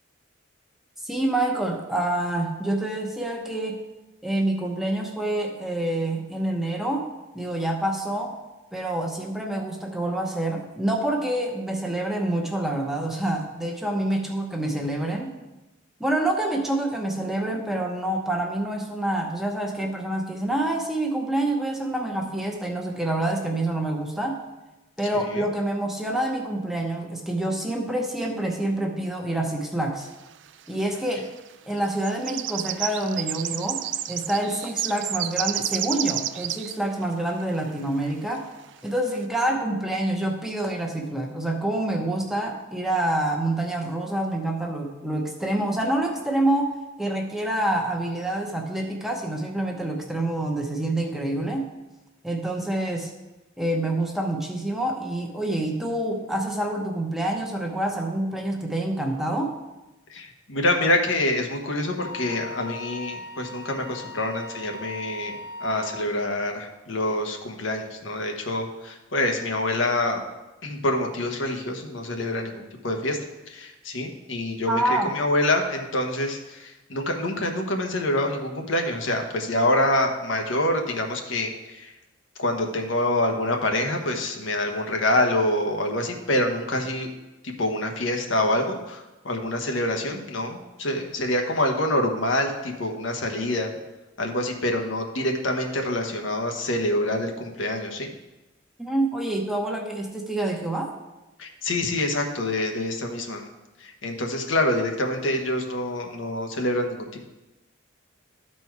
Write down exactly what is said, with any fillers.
Sí, Michael, ah, yo te decía que eh, mi cumpleaños fue eh, en enero, digo, ya pasó, pero siempre me gusta que vuelva a ser, no porque me celebren mucho, la verdad, o sea, de hecho a mí me choca que me celebren. Bueno, no que me choque que me celebren, pero no, para mí no es una, pues ya sabes que hay personas que dicen, ay, sí, mi cumpleaños, voy a hacer una mega fiesta y no sé qué, la verdad es que a mí eso no me gusta, pero lo que Sí. me emociona de mi cumpleaños es que yo siempre, siempre, siempre pido ir a Six Flags. Y es que en la Ciudad de México, cerca de donde yo vivo, está el Six Flags más grande, según yo, el Six Flags más grande de Latinoamérica. Entonces, en cada cumpleaños yo pido ir a Six Flags. O sea, cómo me gusta ir a montañas rusas, me encanta lo, lo extremo. O sea, no lo extremo que requiera habilidades atléticas, sino simplemente lo extremo donde se siente increíble. Entonces, eh, me gusta muchísimo. Y, oye, ¿y tú haces algo en tu cumpleaños o recuerdas algún cumpleaños que te haya encantado? Mira, mira que es muy curioso porque a mí pues nunca me acostumbraron a enseñarme a celebrar los cumpleaños, ¿no? De hecho, pues mi abuela por motivos religiosos no celebra ningún tipo de fiesta, ¿sí? Y yo me crié con mi Ah, abuela, entonces nunca, nunca, nunca me han celebrado ningún cumpleaños. O sea, pues ya ahora mayor, digamos que cuando tengo alguna pareja, pues me da algún regalo o algo así, pero nunca así tipo una fiesta o algo, o alguna celebración, no. Se- sería como algo normal, tipo una salida, algo así, pero no directamente relacionado a celebrar el cumpleaños, ¿sí? ujú. Oye, ¿y tu abuela que es testiga de Jehová? Sí, sí, exacto, de, de esta misma. Entonces, claro, directamente ellos no, no celebran ningún tipo.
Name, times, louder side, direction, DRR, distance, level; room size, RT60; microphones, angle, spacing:
voice 1, 1.0-3.8 4.2-7.0 7.3-8.4 8.7-15.3 16.0-24.4 25.0-30.1 30.7-31.3 31.7-33.8 34.1-38.5 38.8-51.7 52.2-53.1 53.6-59.5 62.3-62.4 74.7-75.1 98.8-100.9, right 1 dB, ahead, 1 dB, 0.9 m, -27 dB
sound 1, 30.3-30.4 31.3-31.5 31.8-36.8 37.0-37.1 37.5-37.6 38.4-38.5 39.0-39.2, right 12 dB, 70° right, 0.4 m, -30 dB
voice 2, 60.1-70.2 70.6-73.2 73.5-81.9 82.4-87.1 87.4-93.7 94.2-98.1 101.4-103.5 103.8-107.2, left 1 dB, 85° left, 3 dB, 1.1 m, -26 dB
Wind instrument woodwind instrument, 62.0-66.2, left 2 dB, 70° left, 0.5 m, -39 dB
13.0 x 4.3 x 4.7 m, 1.0 s
head